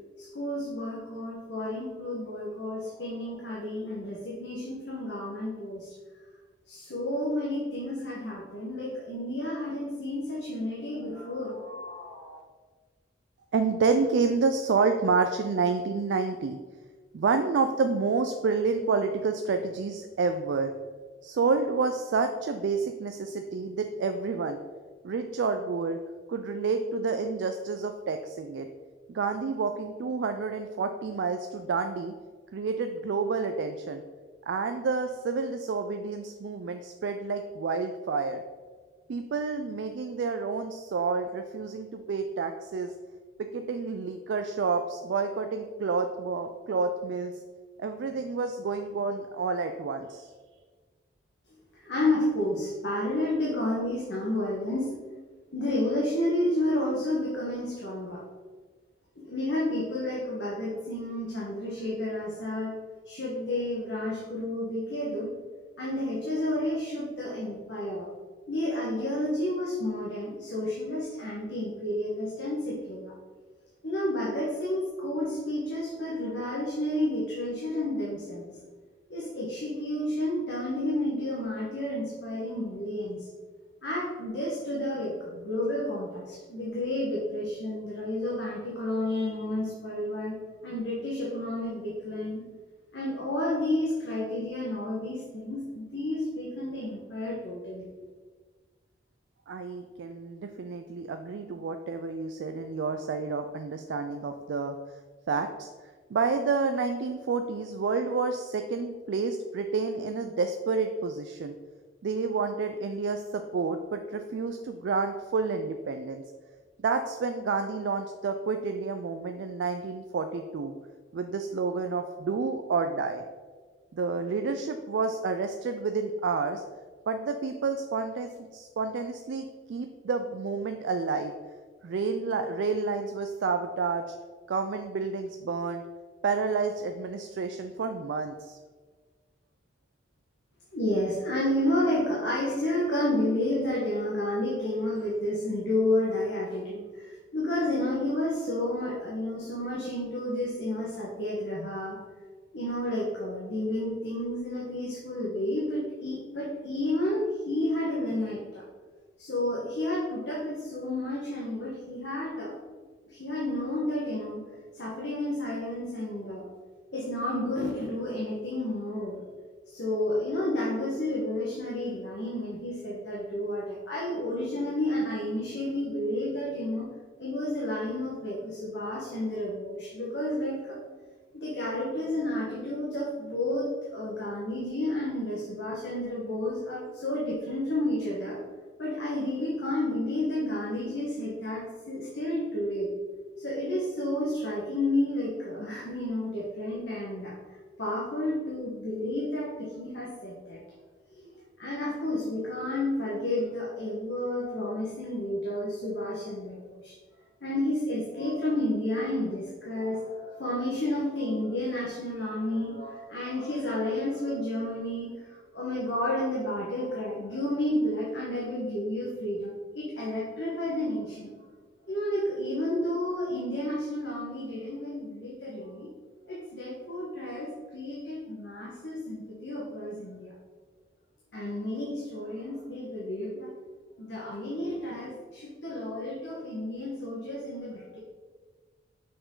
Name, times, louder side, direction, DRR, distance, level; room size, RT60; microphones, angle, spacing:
voice 1, 0.2-5.9 6.7-12.4 51.8-55.0 55.5-58.2 59.2-62.8 63.0-65.3 65.8-68.1 68.5-73.1 73.8-78.5 79.1-83.3 83.8-90.4 90.6-92.4 92.9-97.9 140.7-152.0 152.5-158.6 159.2-162.7 163.1-164.4 164.7-166.5 166.9-169.2 169.7-176.9 177.2-180.8 181.3-188.4 188.8-192.9 193.4-197.3 197.8-200.6 201.1-206.9 207.4-221.4 221.9-225.9 226.3-227.5 227.7-230.3 231.3-233.5 234.0-238.0, left 1 dB, 75° left, -5 dB, 1.3 m, -31 dB
voice 2, 13.5-16.6 17.1-20.7 21.2-24.6 25.0-26.0 26.3-28.7 29.1-32.1 32.5-34.0 34.5-38.4 39.1-42.9 43.4-47.3 47.8-50.3 99.5-104.8 105.3-105.7 106.1-111.6 112.0-116.2 116.8-120.7 121.1-123.2 123.9-126.6 127.1-131.3 131.8-134.1 134.5-135.8 136.2-138.6, right 4 dB, 80° right, 7 dB, 0.4 m, -29 dB
6.4 x 4.6 x 3.8 m, 1.4 s
head